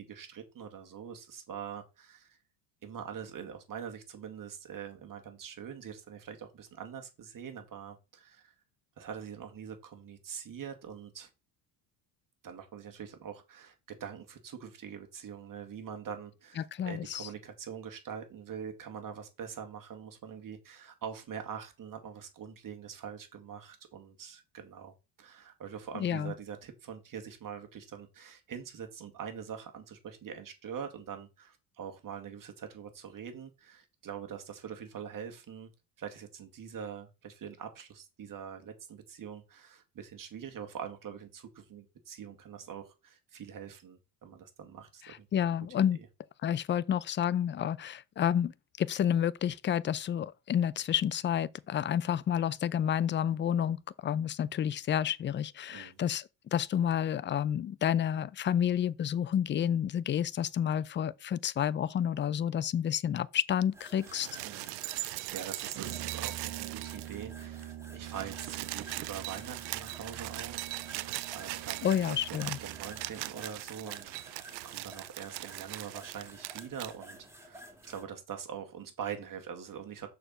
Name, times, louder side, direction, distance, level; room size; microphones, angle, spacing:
voice 1, 0.0-2.4 2.8-8.5 9.0-11.3 12.4-24.9 25.2-35.7 36.0-45.3 55.7-56.0 64.4-71.1 71.3-80.1, right 8 dB, 40° right, 2.1 m, -44 dB
voice 2, 16.6-17.3 25.9-26.3 45.0-46.0 46.4-48.5 48.8-64.3 71.8-72.6, left 9 dB, 25° left, 0.4 m, -30 dB
sound 1, 63.7-78.0, right 1 dB, 5° right, 2.3 m, -53 dB
sound 2, 64.0-67.3 67.6-67.7 67.9-76.9 77.9-78.0, right 20 dB, 80° right, 0.7 m, -40 dB
Brass instrument, 65.7-73.2, right 11 dB, 65° right, 1.4 m, -45 dB
6.5 x 4.6 x 5.7 m
supercardioid pair, 90°, 49 cm